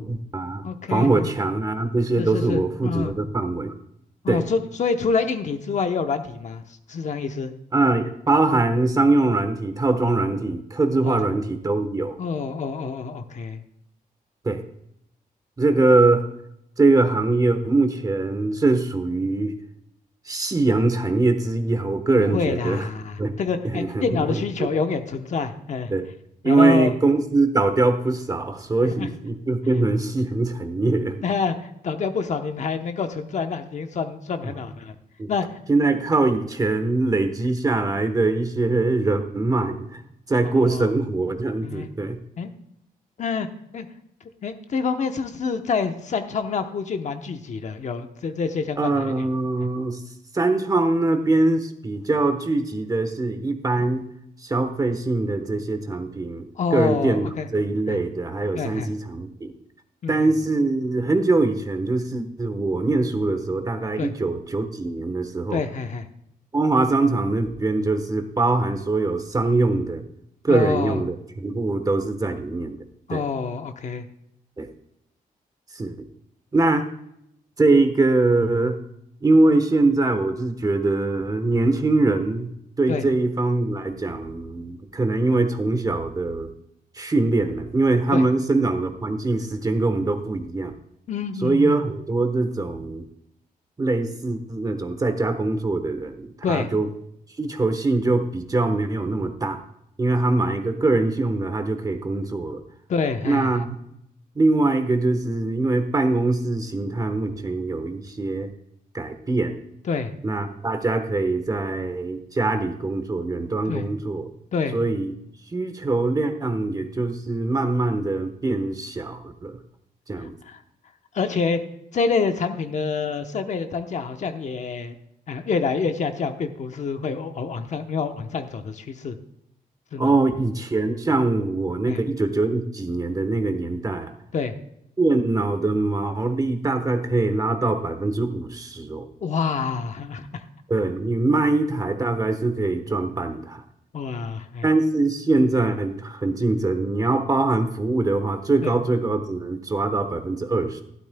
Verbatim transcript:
啊，防火 OK，墙啊，这些都是是是是，我负责嗯的范围。哦，对。所所以除了硬体之外，也有软体吗？是这样意思？啊，包含商用软体、套装软体、客制化哦软体都有。哦哦哦哦，OK，对。这个这个行业目前是属于夕阳产业之一啊，我个不会人觉得。啦，这个哎，电脑的需求永远存在，哎，对，因为然后公司倒掉不少，所以就变成夕阳产业了。那倒掉不少，你还能够存在，那已经算算很好的了。那现在靠以前累积下来的一些人脉，在过哦生活这样子。，OK，对。哎，那哎哎，这方面是不是在三创那附近蛮聚集的？有这这些相关的那个？呃，三创那边比较聚集的是一般消费性的这些产品，个人哦电脑，OK，这一哎类的，还有三 C 哎哎，产品。但嗯嗯，是很久以前，就是我念书的时候，大概一对九九几年的时对，候，哎哎，光华商场那边就是包含所有商用的、个人用的，哦全部都是在里面的。对。哦，OK，对。是。那这一个，因为现在我是觉得年轻人对这对一方面来讲，可能因为从小的训练了，因为他对，们生长的环境、时间跟我们都不一样，所以嗯嗯嗯，有很多这种类似那种在家工作的人，他对就需求性就比较没有那么大，因为他买一个个人用的，他就可以工作了。对，哎哎，那另外一个就是因为办公室形态目前有一些改变，对那大家可以在家里工作、远端对工作，所对，以需求量也就是慢慢的变小了，这样子。而且这一类的产品的设备的单价好像也呃越来越下降，并不是会往往往上没有往上走的趋势，是吗？哦，以前像我那个哎，一九九几年的那个年代啊，对，电脑的毛利大概可以拉到百分之五十哦。哇，对，你卖一台大概是可以赚半台。哇，哎，但是现在很很竞争，你要包含服务的话，最高对。最高只能抓到百分之二十。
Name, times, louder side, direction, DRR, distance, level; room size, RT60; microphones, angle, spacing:
voice 1, 0.0-3.7 4.3-4.4 7.7-12.2 14.4-14.6 15.6-16.2 16.8-19.5 20.3-22.8 23.2-23.4 23.7-24.4 25.9-26.0 26.4-31.2 34.4-34.5 35.2-35.3 35.7-40.0 40.3-42.2 48.8-50.0 50.3-54.1 54.4-56.5 56.7-59.5 60.1-65.6 66.5-70.0 70.4-72.8 73.1-73.2 74.6-74.7 75.7-76.1 76.5-76.9 77.6-78.8 79.2-82.5 82.8-86.5 86.9-90.7 91.4-93.1 93.8-96.9 97.4-99.6 100.0-102.6 103.2-103.8 104.3-108.5 108.9-109.5 110.2-114.3 114.7-115.1 115.5-119.6 120.1-120.3 130.0-134.1 135.0-139.1 140.7-143.6 144.6-150.8, right 2 dB, 25° right, 8 dB, 1.1 m, -22 dB
voice 2, 0.6-1.3 2.2-3.1 4.2-6.6 6.9-7.5 11.0-11.2 12.2-13.6 22.1-25.9 26.4-26.9 28.8-29.1 31.2-34.9 35.3-35.5 40.6-40.9 41.6-41.9 42.4-42.5 43.2-43.5 43.7-43.9 44.4-49.2 56.6-57.5 57.9-58.0 58.5-58.9 60.0-60.3 64.0-64.1 65.5-66.0 70.5-71.0 73.1-74.1 82.9-83.1 88.1-88.2 91.1-91.8 96.4-96.7 102.9-103.7 109.8-110.1 113.6-113.9 114.5-114.8 120.2-120.6 121.1-121.6 121.9-125.0 125.3-129.2 129.9-130.1 131.9-132.0 134.3-134.6 139.2-140.3 143.9-144.7 148.6-148.7, left 5 dB, 55° left, 7 dB, 0.9 m, -27 dB
12.0 x 12.0 x 2.2 m, 0.75 s
wide cardioid pair, 130°, 15 cm